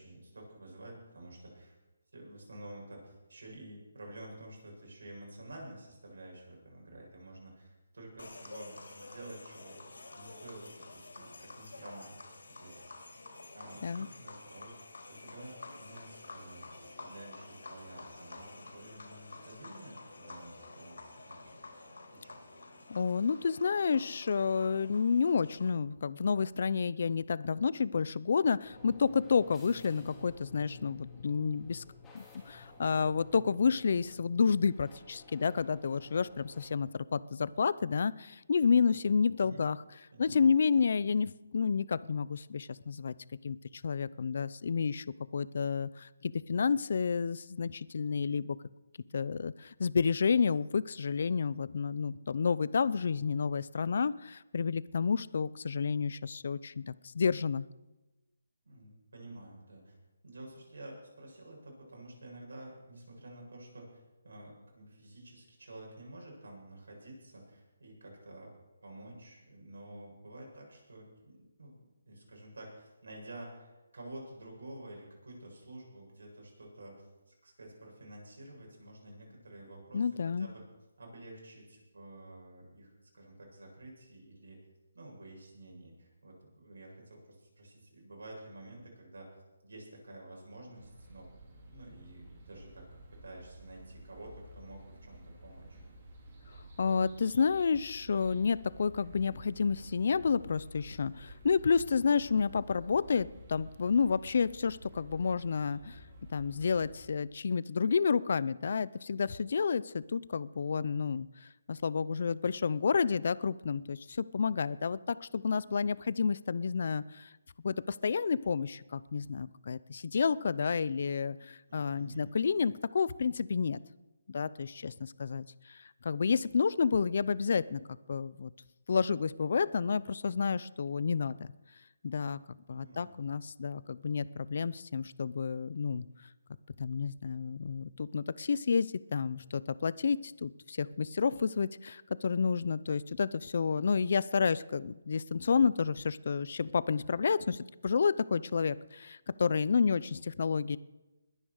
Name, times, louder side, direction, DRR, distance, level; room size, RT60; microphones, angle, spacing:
voice 1, 0.0-1.7 2.1-12.2 12.4-13.1 13.5-21.4 22.1-22.5 39.4-39.7 40.1-40.5 58.6-59.9 60.2-68.5 68.8-71.8 72.1-80.6 81.0-84.7 84.9-89.3 89.6-91.3 91.5-92.9 93.1-95.8 121.7-122.3 132.7-133.2, right 1 dB, 80° right, -1 dB, 7.7 m, -50 dB
sound 1, 8.2-25.7, left 3 dB, 85° left, 4.6 m, -50 dB
voice 2, 22.9-31.8 32.1-39.8 40.2-43.1 43.4-45.0 45.3-48.6 49.1-57.7 79.9-80.5 96.8-106.0 106.3-111.3 111.7-117.3 117.6-123.8 124.3-127.8 128.1-128.5 128.9-131.5 132.0-132.4 132.7-136.0 136.8-150.8, left 5 dB, 50° left, 19 dB, 0.6 m, -30 dB
sound 2, 28.6-36.7, left 4 dB, 5° left, 3.3 m, -53 dB
sound 3, 90.8-107.1, right 1 dB, 35° right, 4.7 m, -52 dB
21.0 x 10.0 x 6.5 m, 1.1 s
hypercardioid pair, 170°, 0 cm